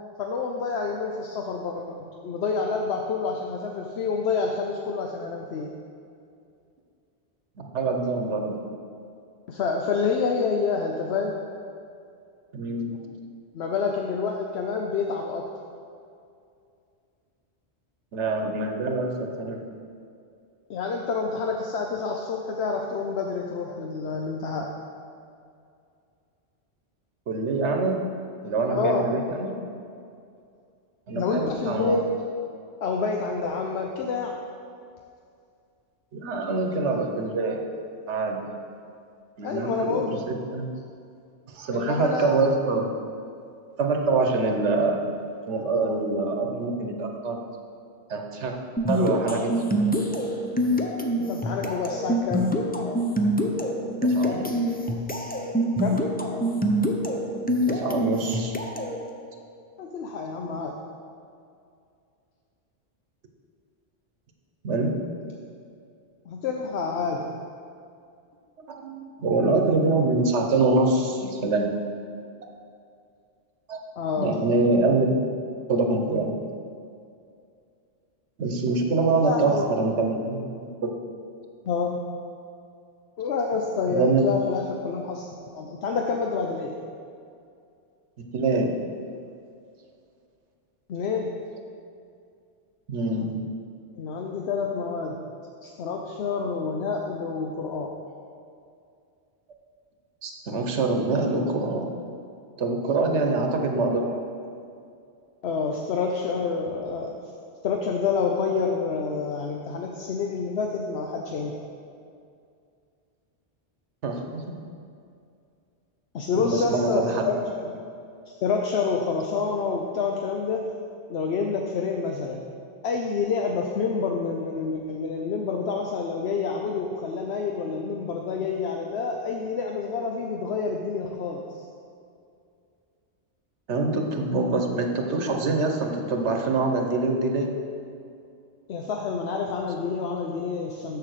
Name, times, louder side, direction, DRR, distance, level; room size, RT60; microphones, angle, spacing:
voice 1, 0.2-5.7 9.5-11.4 13.5-15.5 20.7-24.7 28.7-29.1 31.1-32.0 32.8-34.4 39.4-40.2 41.7-42.3 51.1-52.5 55.8-56.0 59.8-60.8 66.3-67.3 74.0-74.3 79.2-79.6 81.6-82.0 83.2-85.3 85.5-86.8 90.9-91.3 94.0-95.2 95.6-97.9 103.1-103.3 105.4-107.2 107.6-111.6 116.1-117.7 118.3-120.7 121.1-122.4 122.8-131.4 138.7-141.0, left 5 dB, 70° left, 1 dB, 0.9 m, -28 dB
voice 2, 7.6-8.6 12.5-13.0 18.1-19.6 27.3-28.0 28.4-29.6 31.1-32.0 36.1-37.6 38.1-38.4 39.4-40.7 41.5-42.9 43.8-45.0 45.5-47.4 48.1-48.5 48.9-49.5 54.0-54.5 57.7-58.5 64.6-64.9 68.7-71.7 73.7-73.8 74.2-76.4 78.4-80.5 80.8-80.9 83.9-84.2 88.3-88.7 92.9-93.3 100.2-101.9 102.6-104.2 114.0-114.5 116.3-117.3 133.7-137.5, right 3 dB, 85° right, 3 dB, 1.2 m, -25 dB
sound 1, 48.8-59.0, equal, 10° left, 0.4 m, -26 dB
6.8 x 6.8 x 6.4 m, 2.4 s
omnidirectional pair, 1.1 m